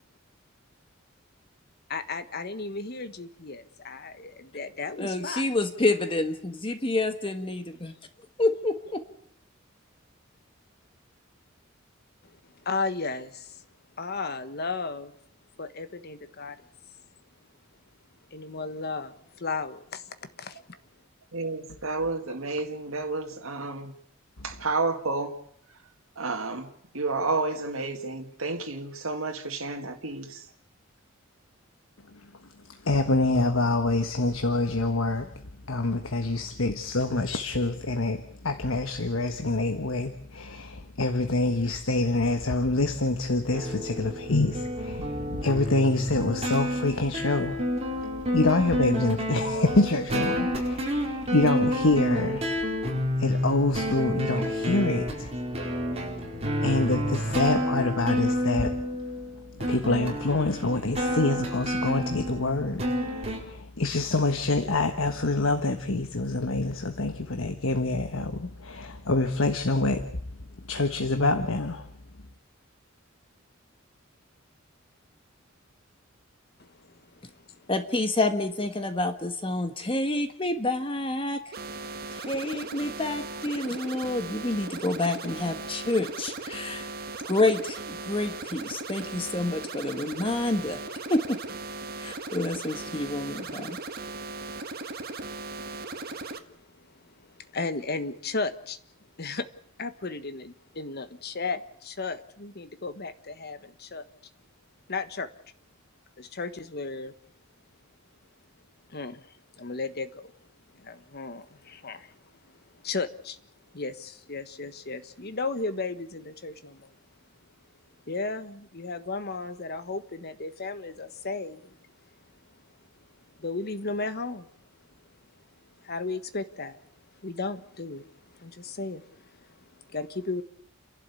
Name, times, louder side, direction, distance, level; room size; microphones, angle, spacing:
voice 1, 1.9-5.5 12.6-13.6 14.0-15.1 15.6-16.6 18.3-20.6 76.6-77.0 77.4-77.6 95.7-95.8 96.2-98.8 99.2-99.4 99.8-104.0 104.9-105.3 106.2-107.1 108.9-110.3 110.7-112.1 112.5-113.4 113.7-117.0 118.1-121.8 123.4-124.5 125.8-126.8 127.2-129.5 129.7-130.4, left 3 dB, 50° left, 1.4 m, -35 dB
voice 2, 5.0-7.9 8.4-9.0 77.7-81.5 82.1-86.9 87.2-90.8 91.1-91.4 92.0-93.8, left 2 dB, 25° left, 1.5 m, -28 dB
voice 3, 21.3-23.9 24.4-25.4 26.2-30.5, right 3 dB, 85° right, 2.0 m, -31 dB
voice 4, 32.7-35.3 35.7-47.7 47.9-48.1 48.3-52.5 52.9-55.3 56.6-58.8 59.5-70.1 70.7-71.9, left 2 dB, 75° left, 1.4 m, -26 dB
sound 1, 43.5-63.4, equal, 30° right, 4.9 m, -29 dB
sound 2, 81.5-96.4, right 3 dB, 50° right, 1.6 m, -38 dB
30.0 x 12.0 x 8.3 m
head